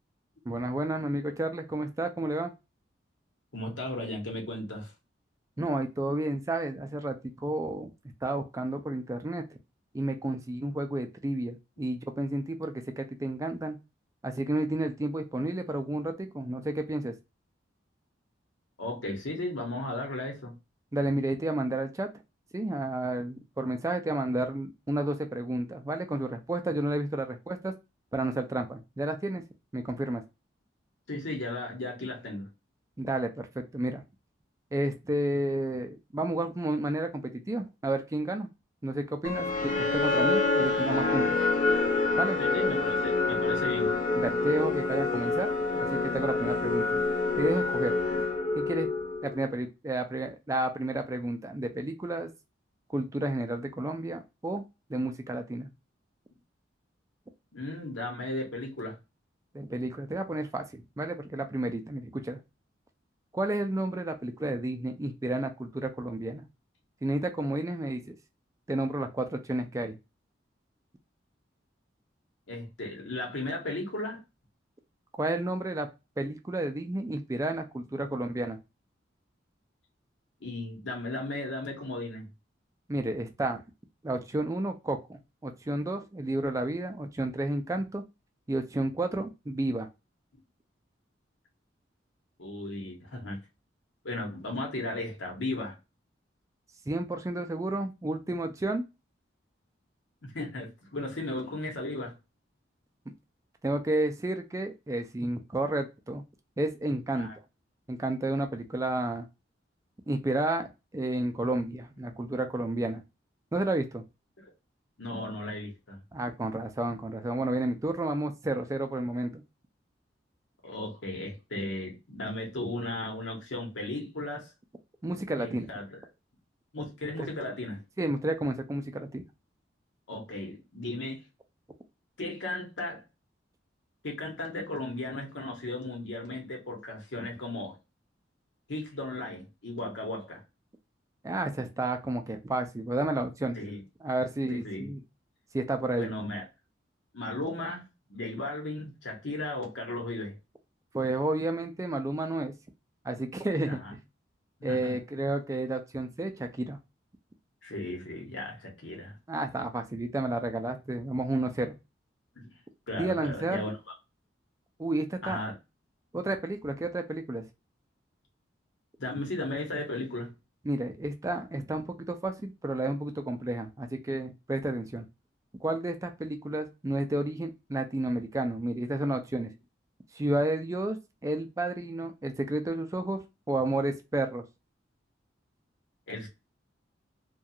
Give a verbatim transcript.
Buenas, buenas, mi amigo Charles, ¿cómo estás? ¿Cómo le va? ¿Cómo estás, Brian? ¿Qué me cuentas? No, ahí todo bien, ¿sabes? Hace ratico estaba buscando por internet y me conseguí un juego de trivia y yo pensé en ti porque sé que a ti te encantan, así que no tiene el tiempo disponible para jugar un ratico, no sé qué piensas. Ok, sí, sí, vamos a darle a eso. Dale, mira, ahí te voy a mandar al chat, ¿sí? Al- por mensaje te voy a mandar unas doce preguntas, ¿vale? Con sus respuestas, yo no le he visto las respuestas para no hacer trampa. ¿Ya las tienes? ¿Me confirmas? Sí, sí, ya, la- ya aquí las tengo. Dale, perfecto, mira. Este, vamos a jugar como de manera competitiva, a ver quién gana. No sé qué opinas, que usted contra mí y de quién gana más puntos. ¿Vale? Sí, sí, me parece, me parece bien. Dale, te dejo que vaya a comenzar, así que tengo la primera pregunta. Te dejo escoger. ¿Qué quieres? La primera, peli- la pri- la primera pregunta, ¿de películas, cultura general de Colombia o de música latina? Mm, dame de película. De películas, te voy a poner fácil, ¿vale? Porque es la primerita, mira, escúchala. ¿Cuál es el nombre de la película de Disney inspirada en la cultura colombiana? Si necesitas comodines, me dices. Te nombro las cuatro opciones que hay. Este, la primera película, ¿Cuál es el nombre de la película de Disney inspirada en la cultura colombiana? y dame, dame, dame comodines. Mire, está la opción uno, Coco. Opción dos, El libro de la vida. Opción tres, Encanto. Y opción cuatro, Viva. Uy, bueno, vamos a tirar esta, viva. cien por ciento seguro. Última opción. Bueno, sí, me voy con esa viva. Tengo que decir que es incorrecto. Es Encanto. Ah, Encanto es una película inspirada en Colombia, en la cultura colombiana. ¿No se la ha visto? no, no la he visto. Ah, con razón, con razón. Bueno, viene mi turno. Vamos cero cero por el momento. Ok, este, dame tú una, una opción, películas. Música latina. Esta, mus- ¿quieres Usted- música latina? Sí, me gustaría comenzar con música latina. Ok, dime, ¿qué canta, qué cantante colombiano es conocido mundialmente por canciones como Hips Don't Lie y Waka Waka? Ah, esa está como que fácil. Pues dame las opciones. Sí, A ver sí, si, sí. si, si está por ahí. Bueno, me- Maluma, J Balvin, Shakira o Carlos Vives. Pues obviamente Maluma no es. Así que Ajá, ajá. eh, creo que es la opción C, Shakira. Sí, sí, ya, Shakira. Ah, estaba facilita, me la regalaste. Vamos uno cero. Te iba a Claro, claro, ya lanzar. bueno. Uy, esta está. Ajá, Otra de películas. ¿Qué otra de películas? dame, sí, dame esa de película. Mire, esta está un poquito fácil, pero la es un poquito compleja. Así que presta atención. ¿Cuál de estas películas no es de origen latinoamericano? Mire, estas son las opciones. Ciudad de Dios, El Padrino, El secreto de sus ojos o Amores Perros.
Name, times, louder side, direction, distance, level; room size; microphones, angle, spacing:
voice 1, 0.5-2.5 5.6-7.9 8.2-9.4 9.9-13.8 14.2-17.2 20.9-22.1 22.5-27.7 28.1-29.4 29.7-30.2 33.0-34.0 34.7-38.5 38.8-39.5 39.8-41.4 42.2-42.4 44.2-45.5 45.7-47.0 47.4-47.9 48.6-48.9 49.2-52.3 52.9-55.7 59.5-62.4 63.3-66.4 67.0-68.2 68.7-70.0 75.2-75.9 76.2-78.6 82.9-83.6 84.0-88.0 88.5-89.9 96.9-98.8 103.6-106.2 106.6-107.3 107.9-109.3 110.1-113.0 113.5-114.0 116.1-119.4 125.0-125.7 127.2-127.3 128.0-129.2 141.2-143.7 144.0-145.0 145.5-146.1 150.9-152.5 153.0-153.8 154.6-156.8 159.3-161.8 163.0-163.7 164.8-165.4 166.1-167.4 170.7-175.1 175.6-179.5 180.1-183.2 183.5-184.4, right 1 dB, 15° right, 0.3 m, -31 dB
voice 2, 3.5-4.9 18.8-20.5 31.1-32.5 42.4-43.9 57.5-59.0 72.5-74.2 80.4-82.3 92.4-93.4 94.0-95.7 100.2-102.2 107.1-107.3 114.4-114.5 115.0-116.0 120.6-124.5 125.4-126.0 126.7-127.8 130.1-131.2 132.2-133.0 134.0-137.7 138.7-140.4 143.6-143.8 144.5-144.9 146.0-146.4 147.1-147.8 148.1-150.4 153.6-153.9 154.7-154.9 157.6-159.1 162.4-162.5 162.9-163.7 165.2-165.5 169.0-170.3 178.9-179.0 186.1-186.3, left 2 dB, 85° left, 1.0 m, -35 dB
sound 1, 39.2-49.4, left 3 dB, 45° left, 0.5 m, -27 dB
2.4 x 2.3 x 2.7 m
head